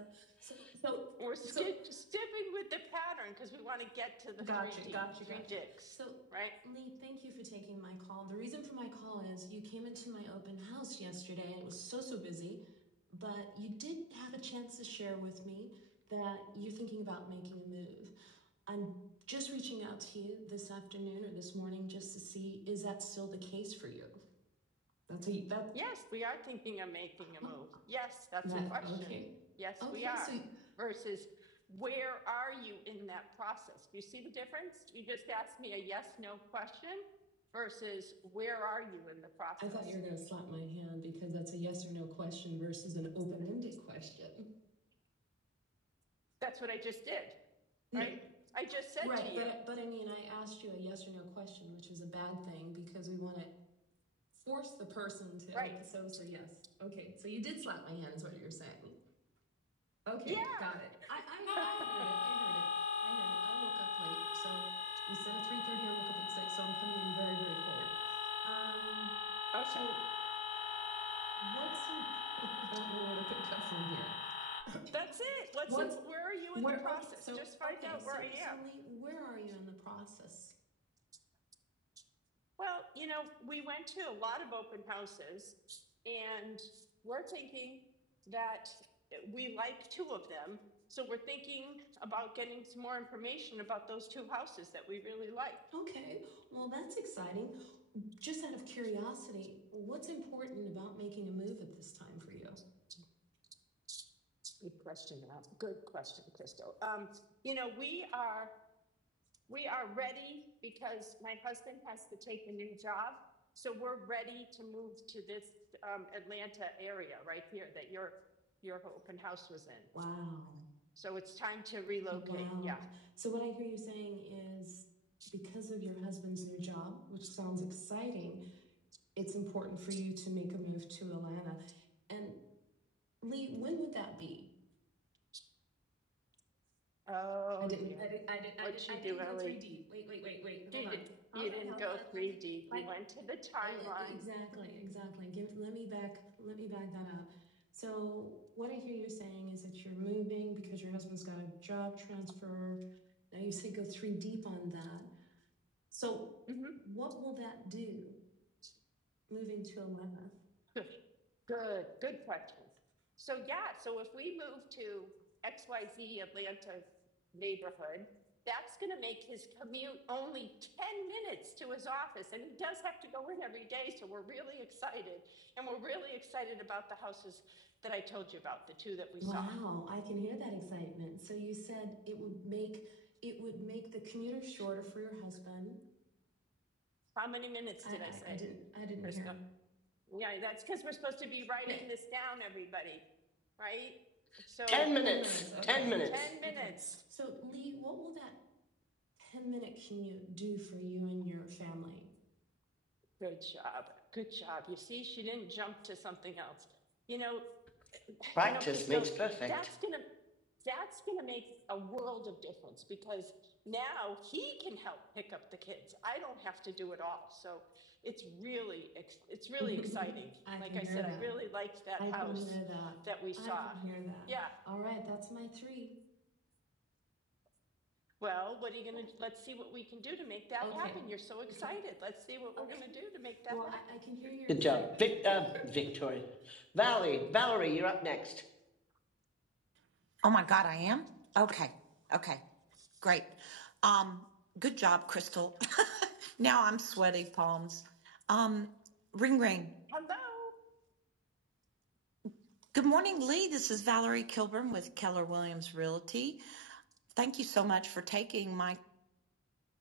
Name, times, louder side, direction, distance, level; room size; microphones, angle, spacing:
voice 1, 0.0-1.0 1.5-1.7 4.4-5.6 6.0-6.1 6.6-12.7 13.1-18.9 19.3-24.2 25.1-25.7 27.4-27.5 28.4-29.2 29.8-30.4 39.6-44.4 47.9-48.1 49.0-53.5 54.5-56.5 56.8-58.9 60.1-62.7 63.0-64.6 65.1-69.1 69.7-70.0 71.4-72.1 72.4-74.2 74.7-74.9 75.7-75.9 76.5-80.5 95.7-102.6 119.9-120.7 122.1-122.8 123.2-124.8 125.3-128.6 129.2-132.3 133.2-134.5 137.6-141.0 141.3-142.3 142.7-142.8 143.6-146.1 146.4-147.4 147.8-152.8 153.3-155.1 155.9-156.2 156.9-158.2 159.3-160.3 179.2-185.8 187.8-189.4 191.6-191.8 195.0-195.9 196.4-196.7 197.1-198.3 199.2-202.1 219.6-220.1 220.5-221.3 222.0-223.0 223.4-224.3 224.7-226.0 230.6-231.0 231.5-231.6 232.6-232.7 233.5-235.0 235.5-235.9, right 2 dB, 85° right, 1.2 m, -44 dB
voice 2, 1.2-1.7 2.1-6.0 6.3-6.5 25.7-28.4 28.7-29.1 29.6-30.3 30.8-37.0 37.5-39.8 46.4-47.3 47.9-48.1 48.5-49.5 55.5-55.7 60.3-60.7 61.6-61.7 69.5-69.8 74.9-77.0 77.3-78.6 82.6-87.8 88.3-88.8 89.1-90.6 90.9-95.6 103.0-103.1 103.9-104.0 104.4-107.1 107.4-108.5 109.5-113.1 113.6-115.4 115.8-118.1 118.6-119.9 121.0-122.8 125.2-125.3 135.3-135.4 137.1-138.0 138.6-139.5 140.7-141.0 141.3-144.2 144.5-145.0 156.5-156.7 158.6-158.7 160.7-161.0 161.5-162.7 163.2-165.1 165.4-166.8 167.3-168.1 168.5-179.5 187.2-188.4 189.0-189.3 190.1-193.0 193.6-193.9 194.5-194.9 196.1-197.0 203.2-203.8 204.1-206.5 207.1-207.4 208.1-209.1 209.5-210.0 210.6-211.4 211.7-213.3 213.7-220.3 220.6-222.4 223.1-223.8 224.3-224.5 228.2-233.8 242.8-243.1 249.9-250.5, right 2 dB, 20° right, 0.9 m, -44 dB
sound 1, 61.5-74.6, left 6 dB, 40° left, 1.1 m, -39 dB
voice 3, 194.3-195.4 195.7-196.1 208.4-209.5 234.5-235.5 236.0-236.2 236.5-238.3, left 1 dB, 5° left, 1.2 m, -33 dB
voice 4, 240.2-241.1 241.3-241.7 242.1-242.4 243.0-244.2 244.6-247.8 248.3-248.7 249.1-249.7 252.7-256.8 257.2-258.8, right 6 dB, 70° right, 0.4 m, -32 dB
13.5 x 6.4 x 6.8 m
head